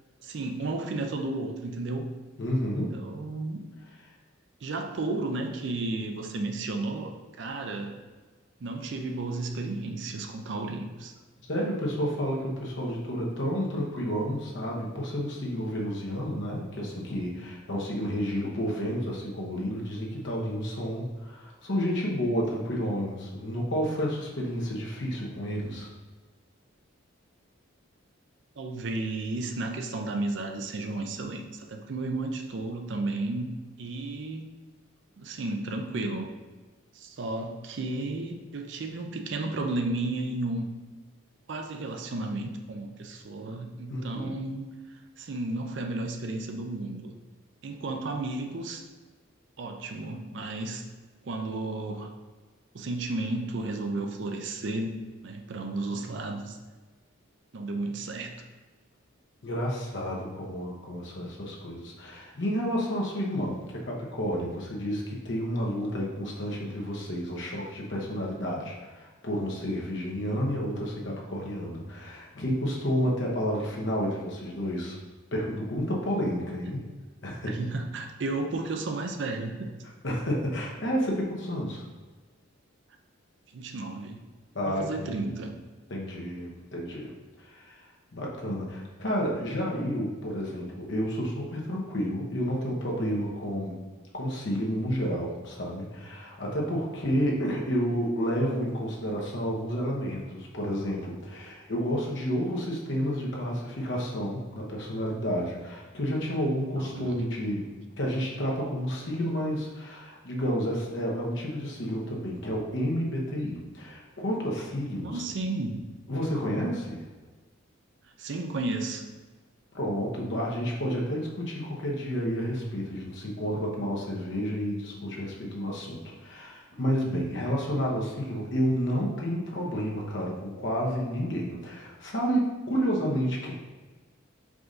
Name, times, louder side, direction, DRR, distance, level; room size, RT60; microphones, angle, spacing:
voice 1, 0.2-2.1 2.9-3.7 4.6-8.0 8.6-11.1 28.6-34.5 35.2-36.3 36.9-40.7 41.5-44.7 45.2-47.1 47.6-48.8 49.6-50.8 51.2-52.1 52.7-56.6 57.5-58.4 77.5-79.7 83.5-84.2 84.7-85.5 106.8-107.3 115.0-115.9 118.0-119.0, right 2 dB, 60° right, 4 dB, 0.4 m, -33 dB
voice 2, 2.4-2.9 11.5-25.9 43.9-44.3 59.4-75.0 75.3-76.8 77.2-77.5 80.0-81.8 84.5-85.1 85.9-87.1 87.4-87.9 88.1-93.8 94.1-115.2 116.1-117.0 119.7-133.5, equal, 55° left, -2 dB, 0.9 m, -30 dB
4.9 x 2.6 x 3.7 m, 1.3 s
head